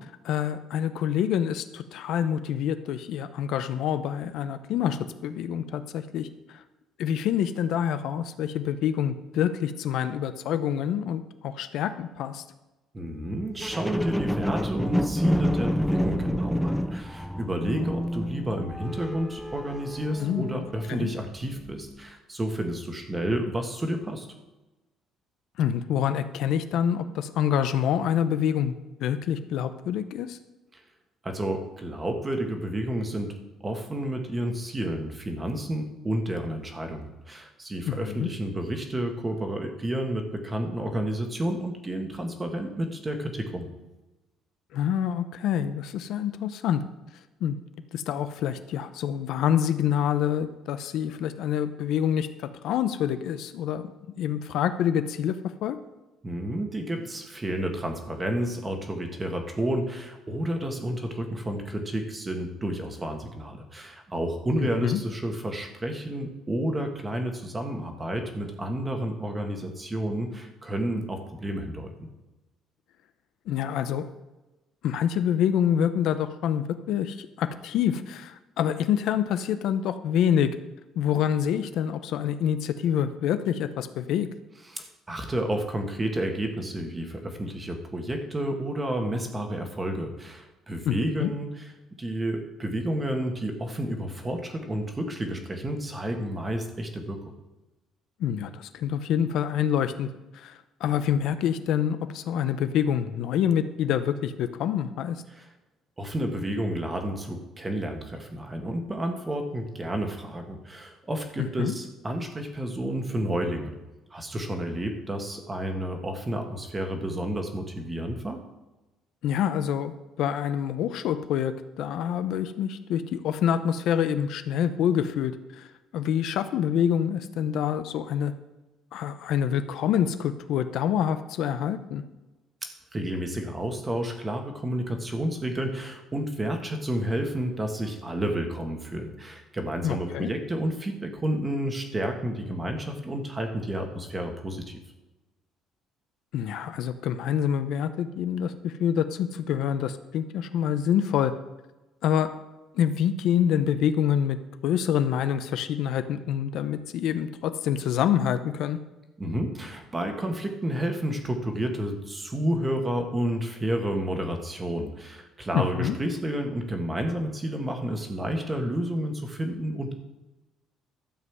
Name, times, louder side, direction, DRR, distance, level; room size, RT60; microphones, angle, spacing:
voice 1, 0.2-6.6 7.0-12.4 20.2-21.1 25.6-28.7 29.0-30.4 37.9-38.3 44.7-46.8 47.4-47.6 47.9-52.3 52.6-53.8 54.2-55.4 55.6-55.8 64.6-65.0 73.5-74.0 74.8-80.5 81.0-84.3 90.8-91.3 98.2-105.2 111.4-111.7 119.2-121.5 121.8-125.7 125.9-128.3 128.9-132.0 139.8-140.3 146.3-151.3 152.0-152.3 152.7-154.4 154.6-158.8 165.5-166.0, left 9 dB, 60° left, 10 dB, 0.7 m, -26 dB
voice 2, 12.9-24.3 30.7-30.8 31.2-33.3 33.6-43.7 56.2-72.1 84.7-91.7 92.0-97.2 105.3-105.5 106.0-113.7 114.1-118.4 132.6-144.8 159.2-169.9, right 1 dB, 15° right, 4 dB, 1.4 m, -31 dB
sound 1, 13.6-21.0 21.6-21.7, equal, ahead, 0.3 m, -28 dB
12.5 x 5.4 x 7.9 m, 1.1 s
cardioid pair, 170°, 0 cm